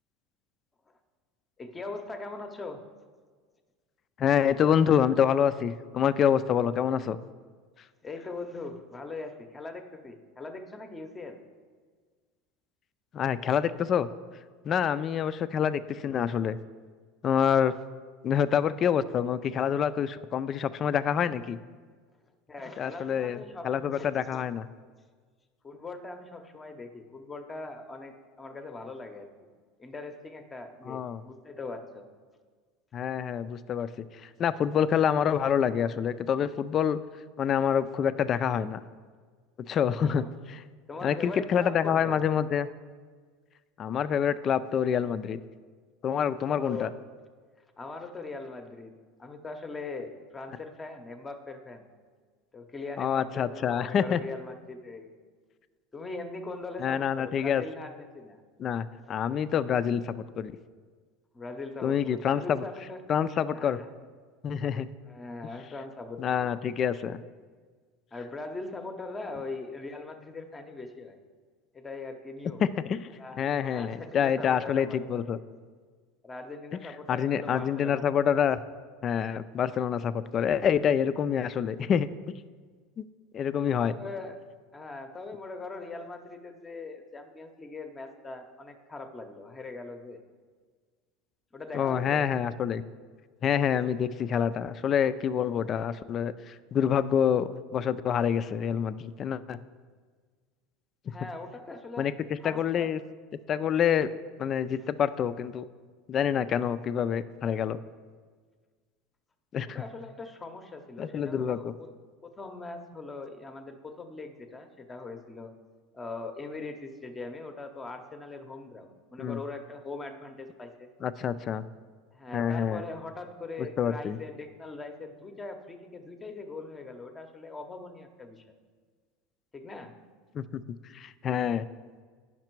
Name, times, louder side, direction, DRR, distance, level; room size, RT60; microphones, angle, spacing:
voice 1, 1.6-2.8 8.0-11.4 22.5-24.4 25.6-29.3 29.8-32.1 40.0-40.3 40.9-42.2 46.5-46.9 47.8-51.9 52.5-55.1 55.9-58.4 61.3-63.0 63.5-63.9 65.1-66.5 68.1-71.2 71.7-72.6 73.2-75.2 76.2-78.2 83.8-84.4 84.7-90.2 91.5-92.3 101.1-102.1 102.4-102.9 109.7-111.9 112.2-115.5 115.9-120.9 122.1-128.4 129.5-129.9, left 3 dB, 20° left, 6 dB, 0.8 m, -41 dB
voice 2, 4.2-7.2 13.1-14.1 14.6-16.6 17.2-17.7 18.2-21.6 22.8-24.6 30.9-31.2 32.9-37.0 37.4-38.8 39.7-40.6 41.0-42.7 43.8-45.4 46.0-46.9 53.0-54.2 56.8-57.6 58.6-60.5 61.8-62.6 63.1-63.8 64.4-64.9 66.2-67.2 72.6-73.1 73.4-75.4 76.7-76.8 77.1-78.6 79.0-82.1 83.0-83.1 83.3-83.9 91.7-92.8 93.4-99.6 102.0-103.0 103.5-104.1 104.4-105.6 106.1-107.8 109.5-109.8 111.0-111.7 119.2-119.4 121.0-121.6 122.3-122.8 123.8-124.2 130.3-130.6 130.9-131.6, left 8 dB, 35° left, 14 dB, 0.3 m, -27 dB
9.4 x 5.9 x 4.5 m, 1.6 s
supercardioid pair, 120°, 0 cm